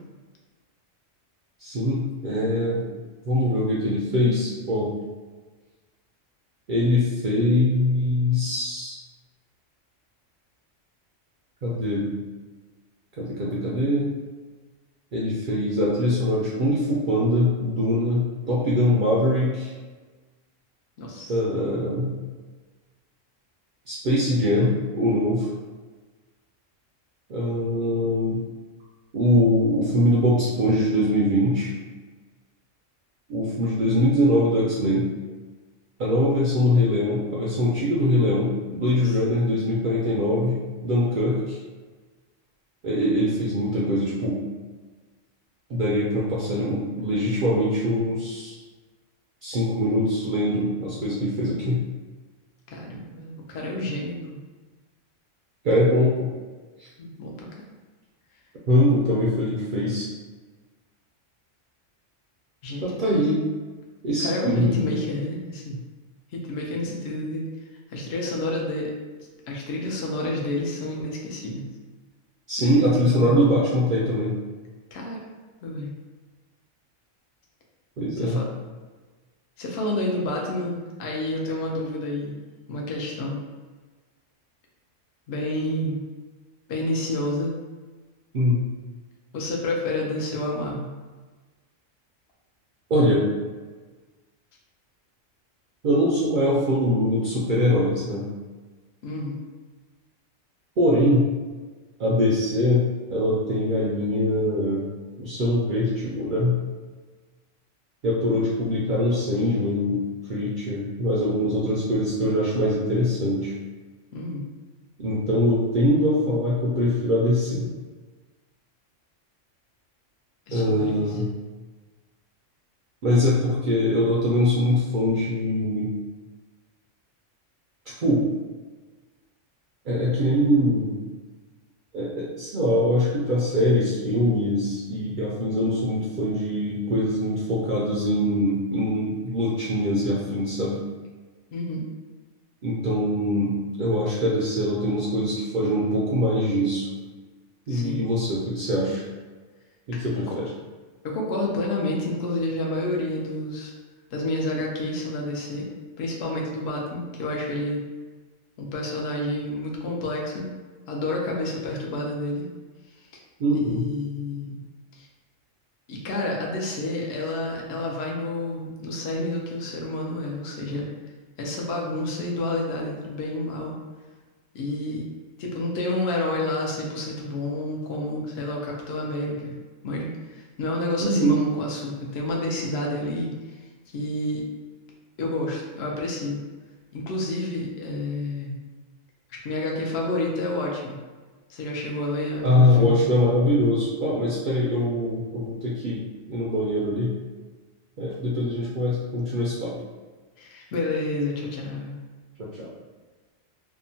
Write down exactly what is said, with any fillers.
Sim, é, vamos ver o que que ele fez. Ó, ele fez. Cadê? Cadê, cadê, cadê? Ele fez a trilha sonora de Kung Fu Panda, Duna, Top Gun Maverick, Nossa. ah, Space Jam, o novo, ah, o, o filme do Bob Esponja de dois mil e vinte, o filme de dois mil e dezenove do X-Men, a nova versão do Rei Leão, a versão antiga do Rei Leão, Blade Runner dois mil e quarenta e nove, Dunkirk. É, Ele fez muita coisa, tipo, daria para passar um- legitimamente uns cinco minutos lendo as coisas que ele fez aqui. Caramba, o cara é o gênio, pô. Cara, é bom, pô. Bom pra caramba. Rango também foi ele que fez. Já tá Genial. aí. O Esse cara é um filme. hitmaker, né? Assim, hitmaker no sentido de as trilhas sonoras de... as trilhas sonoras dele são inesquecíveis. Sim, a trilha sonora do Batman tá aí também. Caramba, velho. Pois Você é. fa- você falando aí do Batman, aí eu tenho uma dúvida aí, uma questão bem, bem iniciosa. Hum. Você prefere a D C ou a Marvel? Olha, eu não sou o maior fã do mundo de super-heróis, né? Uhum. Porém, a D C, ela tem a linha O Selo Vértigo, né? E a parou de publicar um Sandman, um Preacher, mais algumas outras coisas que eu já acho mais interessante. Uhum. Então eu tendo a falar que eu prefiro a D C. É sobre isso. Ah, mas é porque eu, eu também não sou muito fã de. Tipo, é, é que nem. É, é, sei lá, eu acho que para séries, filmes e afins eu não sou muito fã de coisas muito focadas em, em lutinhas e afins, sabe? Uhum. Então eu acho que a D C ela tem umas coisas que fogem um pouco mais disso. E, e Sim. você, o que que você acha? O que que você Eu, co- prefere? eu concordo plenamente, inclusive a maioria dos, das minhas H Qs são da D C, principalmente do Batman, que eu acho ele um personagem muito complexo. Adoro a cabeça perturbada dele. Uhum, E, e cara, a D C, ela, ela vai no, no cerne do que o ser humano é, ou seja, essa bagunça e dualidade entre o bem e o mal. E, tipo, não tem um herói lá cem por cento bom como, sei lá, o Capitão América, mas não é um negócio assim, uhum. mamão com açúcar. Tem uma densidade ali que eu gosto, eu aprecio. Inclusive, é, acho que minha H Q favorita é o Watchmen. Você já chegou a ler o Ah, o filme? Watchmen é maravilhoso. Ó, mas espera aí, eu, eu vou ter que ir no banheiro ali. É, depois a gente começa, continua esse papo. Beleza, tchau, tchau. Tchau, tchau.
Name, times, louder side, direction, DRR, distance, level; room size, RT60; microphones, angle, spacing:
voice 1, 1.6-2.8 3.2-4.9 6.7-9.0 11.6-12.1 13.2-14.1 15.1-19.7 21.3-22.2 23.9-25.5 27.3-28.4 29.1-31.7 33.3-35.1 36.0-41.6 42.8-44.4 45.7-48.6 49.4-51.8 55.6-56.3 56.8-56.9 58.7-60.1 62.8-63.4 64.0-64.8 72.5-74.3 78.0-78.4 88.3-88.6 92.9-93.2 95.8-98.3 100.8-101.3 102.0-102.8 103.1-104.9 105.2-106.6 108.0-110.0 110.3-113.5 115.0-117.7 120.5-121.3 123.0-125.9 128.0-128.2 129.9-130.9 131.9-140.8 142.6-146.9 147.7-149.0 149.9-150.5 163.4-163.9 181.0-181.3 192.4-196.0 196.3-197.1 198.0-199.7 202.4-202.7, left 1 dB, 65° right, -6 dB, 0.5 m, -23 dB
voice 2, 21.0-21.3 39.0-39.2 52.7-54.4 57.0-57.5 62.6-62.8 64.2-65.8 66.3-67.5 67.9-68.9 69.5-71.7 72.6-73.3 74.9-76.0 78.2-78.5 79.6-82.4 82.7-83.4 85.3-86.0 86.7-87.6 89.3-91.0 99.0-99.4 114.1-114.4 120.5-121.0 141.5-141.9 147.7-148.0 149.9-150.4 151.0-153.7 154.1-155.7 156.0-157.8 158.6-160.5 160.9-162.5 163.0-163.2 163.6-164.6 164.9-165.1 165.9-170.9 171.4-173.8 174.5-175.1 175.4-179.5 179.8-183.6 183.9-184.4 185.2-186.4 186.9-188.6 189.3-191.0 191.5-193.1 200.4-202.0, left 1 dB, 65° left, -1 dB, 0.8 m, -29 dB
2.8 x 2.2 x 2.6 m, 1.3 s
omnidirectional pair, 1.3 m